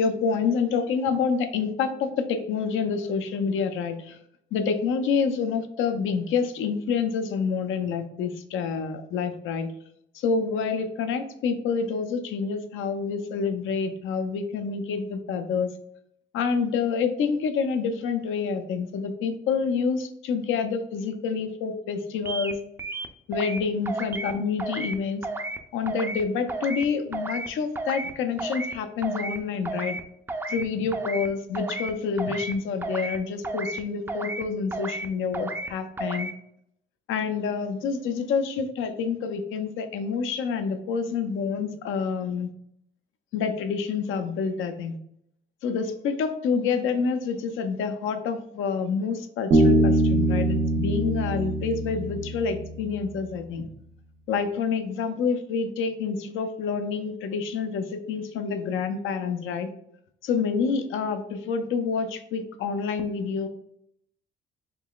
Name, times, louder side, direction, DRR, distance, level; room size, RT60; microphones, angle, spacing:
voice 1, 0.0-4.2 4.5-9.7 10.1-15.7 16.3-22.6 23.3-25.3 25.7-30.0 30.5-36.3 37.1-42.5 43.3-45.0 45.6-53.7 54.3-59.7 60.2-63.5, left 5 dB, 85° left, 7 dB, 0.5 m, -27 dB
sound 1, 22.3-22.5 22.8-23.6 23.9-24.3 24.6-25.0 25.2-25.6 25.9-26.2 26.5-26.8 27.1-27.5 27.8-28.1 28.4-28.7 29.0-29.4 29.6-30.0 30.3-30.6 30.9-31.3 31.5-31.9 32.2-32.5 32.8-33.2 33.4-33.8 34.1-34.4 34.7-35.1 35.3-35.7 36.0-36.3, right 2 dB, 10° right, 0.3 m, -32 dB
Bass guitar, 49.5-53.0, right 1 dB, 80° right, 0.7 m, -23 dB
3.7 x 3.1 x 2.3 m, 0.73 s
cardioid pair, 90°, 20 cm